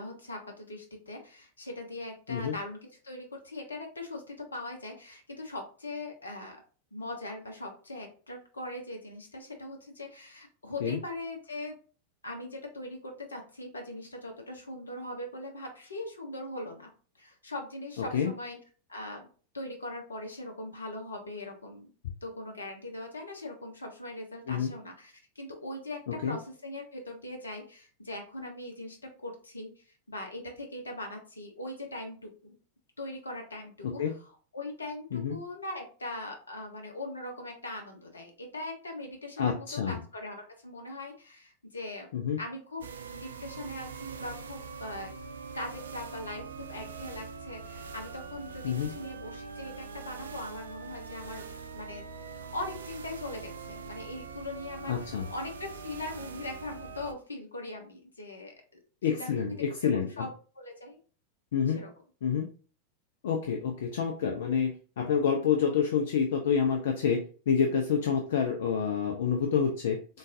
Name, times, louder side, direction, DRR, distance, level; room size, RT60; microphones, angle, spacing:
voice 1, 0.0-2.8 3.0-6.6 6.9-11.8 12.2-16.9 17.2-18.6 18.9-19.3 19.5-21.9 22.2-32.6 33.0-42.1 42.4-42.8 43.1-45.1 45.5-51.5 51.7-58.5 59.1-59.6 60.2-60.3 60.5-61.0 61.7-61.9, left 2 dB, 75° left, 2 dB, 1.1 m, -40 dB
voice 2, 33.8-34.1 35.1-35.4 39.4-40.0 42.1-42.4 48.6-48.9 54.9-55.3 59.0-60.3 61.5-61.8 62.2-62.5 63.2-70.2, left 7 dB, 60° left, 3 dB, 0.5 m, -28 dB
sound 1, 42.8-57.1, right 5 dB, 70° right, 0.4 m, -43 dB
3.8 x 3.7 x 2.6 m, 0.39 s
figure-of-eight pair, 90°, 0 cm